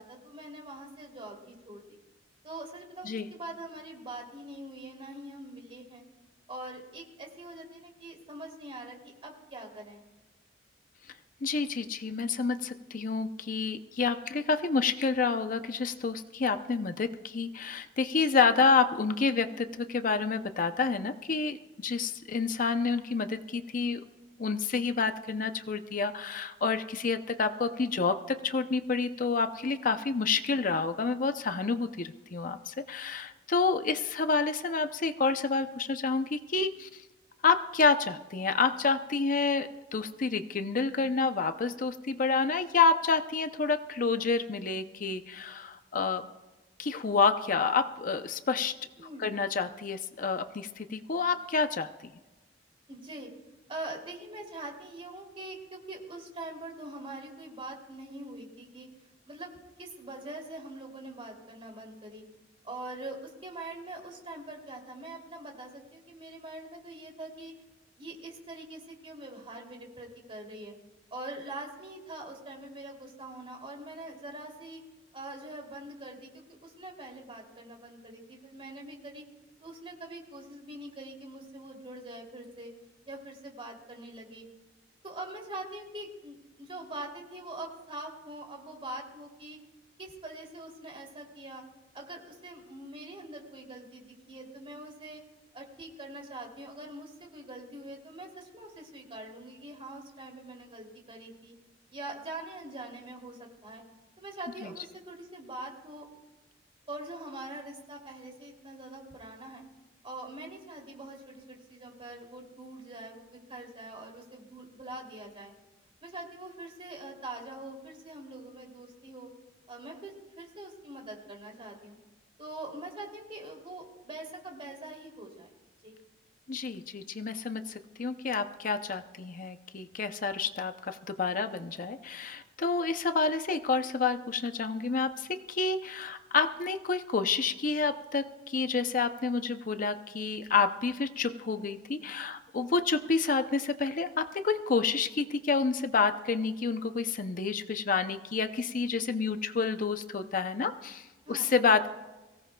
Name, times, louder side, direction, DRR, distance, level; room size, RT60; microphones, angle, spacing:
voice 1, 0.0-2.0 2.4-6.0 6.5-10.0 49.0-49.3 52.9-53.3 53.7-58.9 59.3-59.5 59.8-62.2 62.6-67.5 68.0-70.7 71.1-74.8 75.1-76.3 76.6-79.2 79.6-82.7 83.1-84.5 85.0-89.6 90.0-91.6 91.9-95.2 95.5-101.5 101.9-103.8 104.2-106.1 106.9-109.6 110.0-115.5 116.0-119.3 119.7-122.0 122.4-125.5 125.8-125.9 151.2-151.5, right 2 dB, 30° right, 1 dB, 2.8 m, -43 dB
voice 2, 11.4-24.0 24.4-37.0 37.4-46.3 46.8-48.7 49.2-52.1 126.5-151.9, left 4 dB, 50° left, 9 dB, 0.6 m, -29 dB
23.0 x 16.5 x 2.3 m, 1.1 s
head